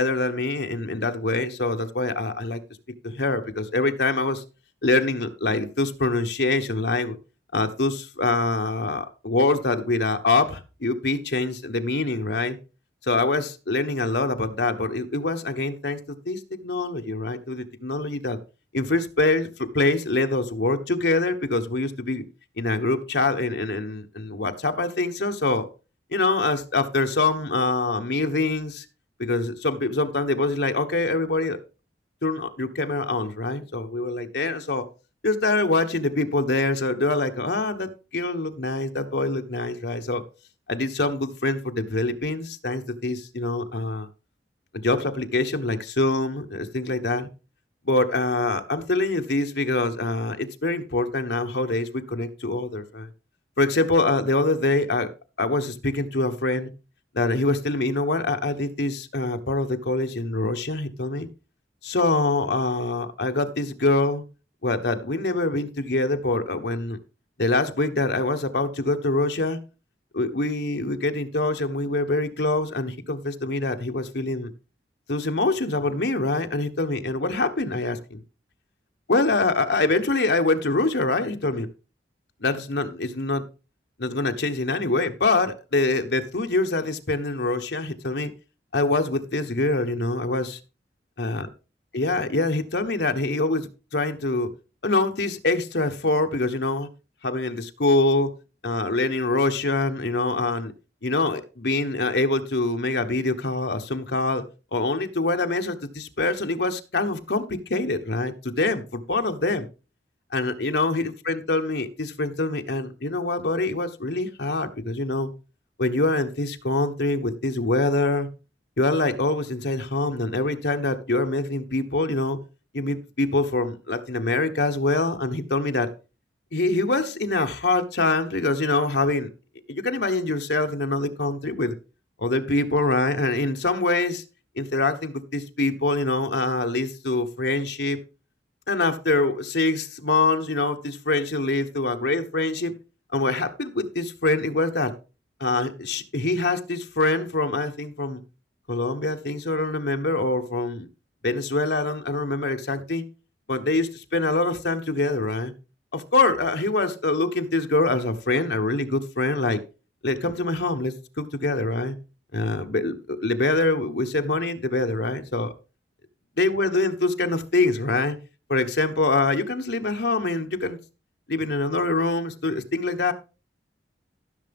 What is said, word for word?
better than me in, in that way. So that's why I, I like to speak to her, because every time I was learning like those pronunciation, like uh, those uh, words that with a up, up change the meaning, right? So I was learning a lot about that, but it, it was again thanks to this technology, right? To the technology that in first place, place let us work together, because we used to be in a group chat in, in, in, in WhatsApp, I think so. So you know, as after some uh, meetings, because some people sometimes the boss is like, okay, everybody turn on your camera on, right? So we were like there. So you started watching the people there. So they were like, ah, that girl look nice, that boy look nice, right? So I did some good friends for the Philippines thanks to this, you know, uh, jobs application like Zoom, uh, things like that. But uh, I'm telling you this because uh, it's very important now nowadays we connect to others, right? For example, uh, the other day I, I was speaking to a friend that he was telling me, you know what, I, I did this uh, part of the college in Russia, he told me. So uh, I got this girl, well, that we never been together, but uh, when the last week that I was about to go to Russia, we, we, we get in touch and we were very close. And he confessed to me that he was feeling those emotions about me, right? And he told me, and what happened? I asked him. Well, uh, I- eventually I went to Russia, right? He told me that's not it's not not gonna change in any way. But the the two years that I spent in Russia, he told me I was with this girl. You know, I was, uh, yeah, yeah. He told me that he always trying to, you know, this extra effort because you know having in the school, uh, learning Russian, you know, and you know being uh, able to make a video call, a Zoom call, or only to write a message to this person. It was kind of complicated, right, to them, for both of them. And you know, his friend told me, this friend told me, and you know what, buddy, it was really hard because you know, when you are in this country with this weather, you are like always inside home, and every time that you are meeting people, you know, you meet people from Latin America as well. And he told me that he, he was in a hard time because you know, having you can imagine yourself in another country with other people, right? And in some ways, interacting with these people, you know, uh, leads to friendship, and after six months, you know, this friendship led to a great friendship. And what happened with this friend, it was that uh, sh- he has this friend from, I think, from Colombia, I think so, I don't remember, or from Venezuela, I don't, I don't remember exactly. But they used to spend a lot of time together, right? Of course, uh, he was uh, looking this girl as a friend, a really good friend, like, let come to my home, let's cook together, right? Uh, but the better we save money, the better, right? So they were doing those kind of things, right? For example, uh, you can sleep at home and you can live in another room, stu- things like that.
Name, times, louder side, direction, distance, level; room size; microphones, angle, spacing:
voice 1, 0.0-2.6 3.0-4.4 4.8-7.2 7.5-12.6 13.1-18.4 18.7-22.2 22.6-25.7 26.1-28.9 29.2-31.6 32.2-34.9 35.2-40.2 40.7-44.1 44.8-47.3 47.8-53.1 53.6-55.1 55.4-56.7 57.1-61.3 61.8-64.2 64.6-67.0 67.4-69.6 70.1-74.5 75.1-78.2 79.1-81.7 82.4-83.4 84.0-88.3 88.7-90.6 91.2-91.5 91.9-94.5 94.8-96.9 97.2-98.3 98.6-100.7 101.0-104.4 104.7-109.7 110.3-115.3 115.8-118.3 118.8-122.4 122.7-125.9 126.5-129.3 129.7-131.7 132.2-134.2 134.6-138.0 138.7-142.7 143.1-144.9 145.4-148.2 148.7-150.9 151.2-153.0 153.5-155.5 155.9-159.6 160.0-162.0 162.3-165.5 166.4-168.2 168.5-170.8 171.3-173.1, left 2 dB, 65° left, 1.2 m, -24 dB
14.5 x 6.9 x 3.6 m
head